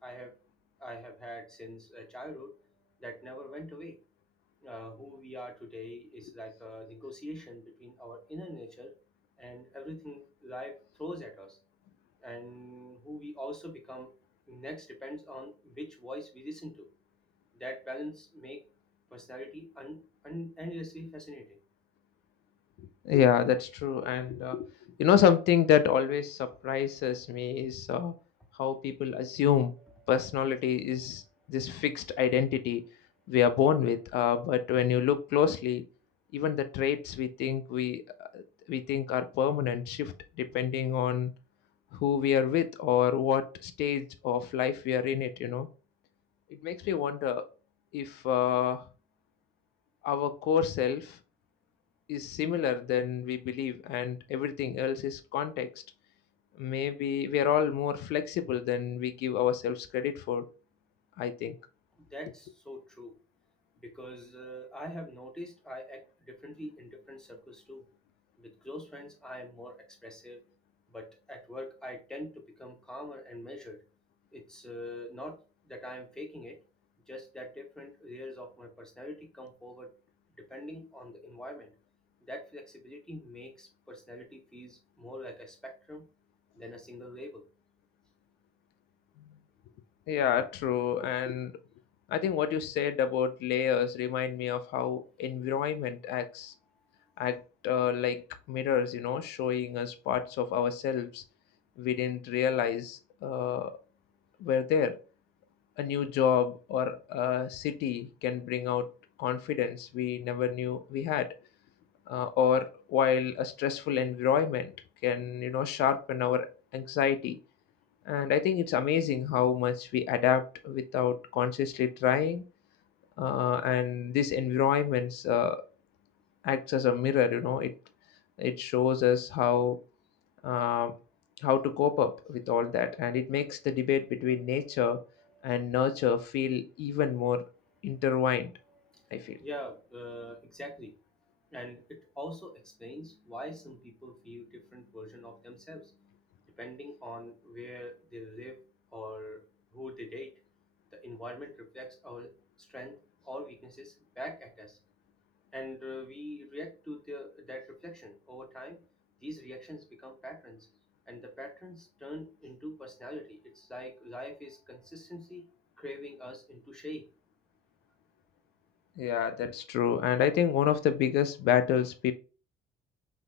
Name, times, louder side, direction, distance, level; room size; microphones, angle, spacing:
voice 1, 0.0-0.3 0.8-2.5 3.0-3.9 4.6-8.9 9.4-10.7 11.0-11.6 12.2-14.1 14.5-16.9 17.6-18.6 19.1-20.0 20.2-21.6 29.1-29.5 62.1-63.1 63.8-66.0 66.3-67.8 68.4-70.4 70.9-73.8 74.3-75.4 75.7-76.5 77.1-79.9 80.5-81.7 82.3-86.0 86.6-87.4 134.0-135.7 138.9-139.0 139.4-140.9 141.5-141.8 142.2-146.1 146.6-148.6 148.9-149.4 149.7-150.3 150.9-152.3 152.6-153.0 153.2-154.8 155.5-158.8 159.2-160.6 161.1-165.4 165.8-167.0, left 1 dB, 5° left, 1.5 m, -44 dB
voice 2, 23.0-24.7 25.0-28.1 28.6-29.7 30.1-31.2 31.5-32.8 33.3-35.8 36.3-38.4 38.7-41.3 41.9-45.7 46.5-47.5 47.9-48.9 50.0-51.2 52.1-55.7 56.6-60.5 61.2-61.5 90.1-91.5 92.1-96.5 97.2-101.2 101.8-103.7 104.4-105.0 105.8-108.9 109.2-111.3 112.1-114.7 115.0-116.5 116.7-117.4 118.1-122.4 123.2-125.6 126.4-127.7 128.4-129.8 130.4-131.0 131.4-135.0 135.4-137.4 137.8-138.5 139.1-139.4 169.0-172.1, left 9 dB, 80° left, 0.5 m, -28 dB
6.0 x 3.5 x 2.2 m
cardioid pair, 110°, 17 cm